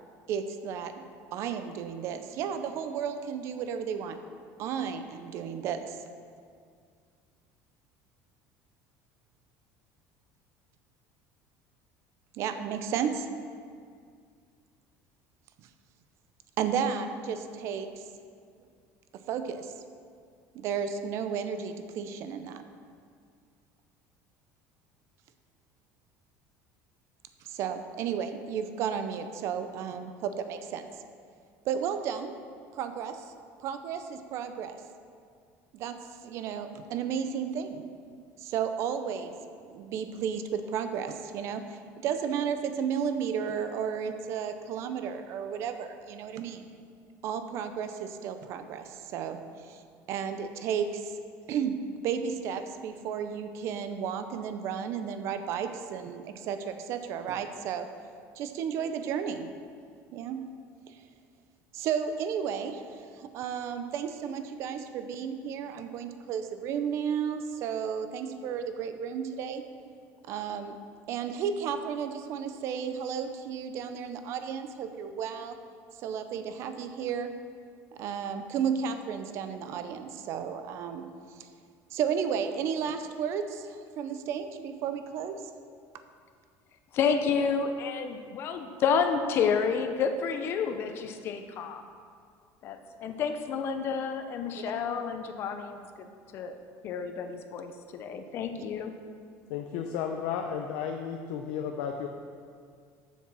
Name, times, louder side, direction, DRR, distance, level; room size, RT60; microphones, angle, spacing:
voice 1, 0.3-1.0 1.3-4.2 4.6-6.0 12.3-13.3 16.6-18.0 19.3-19.7 20.5-22.6 27.4-30.8 31.7-32.3 32.7-33.2 33.6-34.8 35.7-36.0 36.2-37.8 38.4-39.4 39.7-46.7 47.2-49.8 50.1-51.1 51.5-51.7 52.0-57.9 58.4-59.5 60.1-60.4 60.9-61.0 61.7-69.6 70.2-70.8 71.1-75.6 76.0-77.3 77.9-81.0 81.4-81.5 81.9-85.4 94.6-94.7 98.5-98.6, right 7 dB, 45° right, 8 dB, 0.6 m, -33 dB
voice 2, 86.9-91.8 92.6-96.6 96.8-98.9, left 6 dB, 35° left, 7 dB, 0.6 m, -30 dB
voice 3, 99.5-102.1, left 7 dB, 85° left, 3 dB, 0.6 m, -33 dB
7.3 x 7.0 x 6.1 m, 2.1 s
cardioid pair, 180°, 7 cm